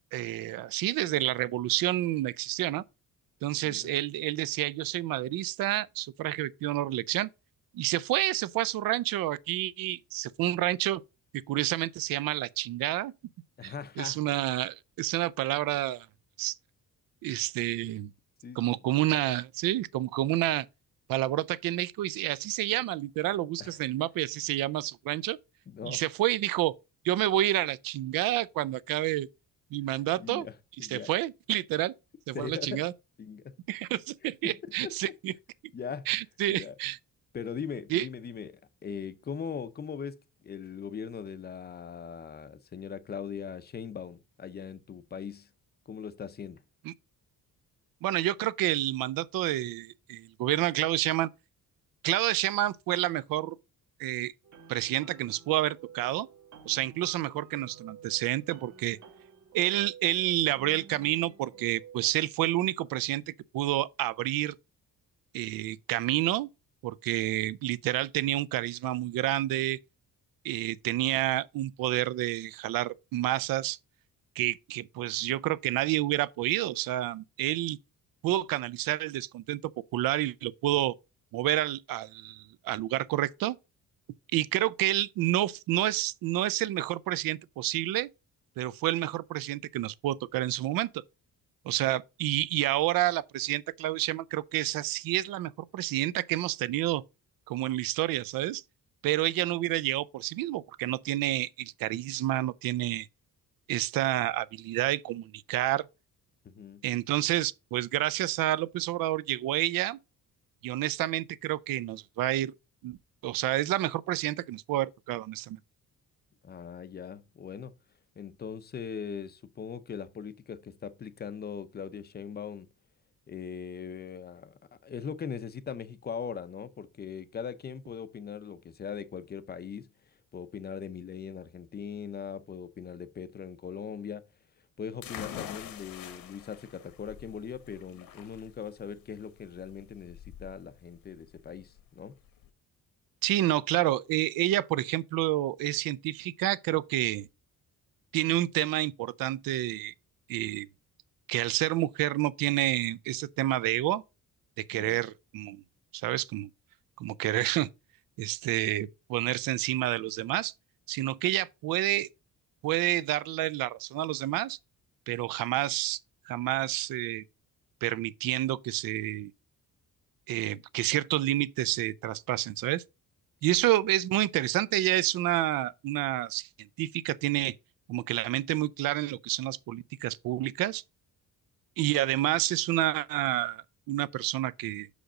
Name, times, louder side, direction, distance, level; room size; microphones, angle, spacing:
voice 1, 0.1-2.8 3.4-7.3 7.7-11.0 11.3-13.1 13.6-16.1 16.4-16.5 17.2-18.1 18.6-20.7 21.1-25.4 25.8-26.8 27.0-29.3 29.7-30.5 30.9-31.9 32.3-32.9 33.7-35.3 36.1-37.0 37.9-38.1 46.9-47.0 48.0-51.3 52.0-53.6 54.0-54.3 54.7-56.3 56.7-59.0 59.5-64.5 65.3-66.5 66.8-69.8 70.4-73.8 74.4-77.8 78.2-79.6 79.9-80.9 81.3-83.6 84.3-88.1 88.6-90.9 91.7-97.0 97.5-98.6 99.0-103.1 103.7-105.9 106.8-110.0 110.6-112.5 112.8-113.0 113.2-115.6 143.2-147.3 148.1-149.9 150.3-150.7 151.3-154.0 154.6-155.6 155.9-156.5 157.0-157.7 158.2-160.5 160.9-162.1 162.6-164.6 165.1-166.0 166.3-167.2 167.8-169.3 170.3-172.8 173.4-177.5 177.9-180.8 181.8-184.9, right 15 dB, 75° right, 0.5 m, -29 dB
voice 2, 13.6-14.2 18.4-18.8 23.6-23.8 25.7-26.1 30.2-31.1 32.3-32.8 33.2-33.5 34.4-34.5 34.8-35.0 35.7-36.1 36.6-36.7 37.3-40.2 40.4-45.5 45.9-46.6 106.4-106.8 116.4-117.7 118.2-122.7 123.3-129.9 130.3-134.2 134.8-142.1 154.7-155.0 173.5-173.7, left 7 dB, 30° left, 0.5 m, -40 dB
sound 1, 54.4-62.1, right 7 dB, 55° right, 1.5 m, -51 dB
sound 2, 135.0-142.5, left 10 dB, 75° left, 1.3 m, -45 dB
6.4 x 5.1 x 4.8 m
cardioid pair, 175°, 35 cm